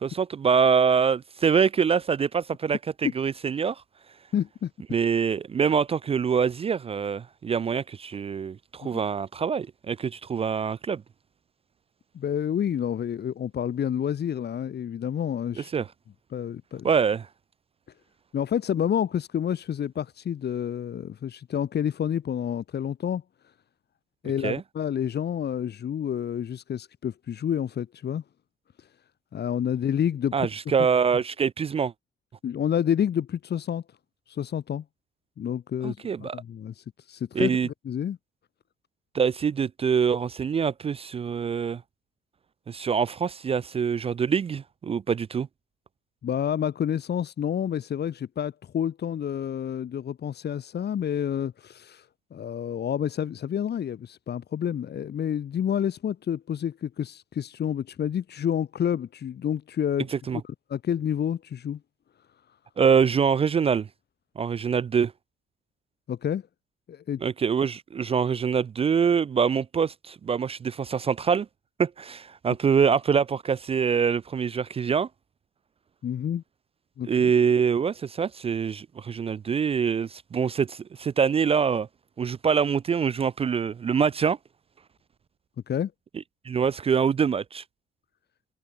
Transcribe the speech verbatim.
soixante, bah, c'est vrai que là, ça dépasse un peu la catégorie senior, mais même en tant que loisir, euh, il y a moyen que tu trouves un travail et que tu trouves un club. Ben oui, non, mais, euh, on parle bien de loisirs là, hein, évidemment, hein, C'est je- sûr. pas- pas- Ouais, Mais en fait, ça me manque parce que moi, je faisais partie de. Enfin, j'étais en Californie pendant très longtemps et ok. là-bas, les gens euh, jouent euh, jusqu'à ce qu'ils peuvent plus jouer, en fait, tu vois. Ah, on a des ligues de plus Ah, de soixante jusqu'à jusqu'à épuisement. On a des ligues de plus de soixante soixante ans. Donc, euh, Ok, bah, c'est c'est très et organisé. t'as essayé de te renseigner un peu sur, euh, sur en France, il y a ce genre de ligue ou pas du tout? Bah, à ma connaissance, non, mais c'est vrai que j'ai pas trop le temps de, de repenser à ça, mais, euh, euh, oh, mais ça, ça viendra, y a- c'est pas un problème. Eh, Mais dis-moi, laisse-moi te poser quelques questions. Bah, tu m'as dit que tu joues en club, tu, donc tu as, tu joues Exactement. à quel niveau tu joues? Euh, je joue en régional, en régional deux. Ok? Et, Ok, ouais, je je joue en régional deux. Bah, mon poste, bah, moi, je suis défenseur central. Un peu, un peu là pour casser euh, le premier joueur qui vient. mhm, ok. Et ouais, c'est ça, c'est j- régional deux. Et c- bon, cette, cette année-là, euh, on joue pas la montée, on joue un peu le, le maintien. Ok. Et il nous reste qu'un ou deux matchs.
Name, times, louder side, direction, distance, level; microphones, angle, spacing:
voice 1, 0.0-3.8 4.9-11.0 15.6-15.9 16.8-17.3 24.4-24.6 30.3-31.9 35.8-36.4 37.3-37.7 39.1-41.8 42.7-45.5 60.1-60.4 62.8-63.9 64.4-65.1 67.2-71.5 71.8-75.1 77.1-81.9 82.2-84.4 86.5-87.6, right 6 dB, 30° right, 0.3 m, -24 dB
voice 2, 4.3-4.7 8.9-9.0 12.1-15.7 16.3-16.8 18.3-23.2 24.2-28.2 28.8-28.9 29.3-30.5 32.4-33.8 34.3-34.8 35.4-38.2 46.2-60.1 60.4-61.8 66.1-66.4 66.9-67.2 76.0-76.4 77.0-77.1 85.7-85.9, left 9 dB, 55° left, 2.1 m, -29 dB
cardioid pair, 90°, 20 cm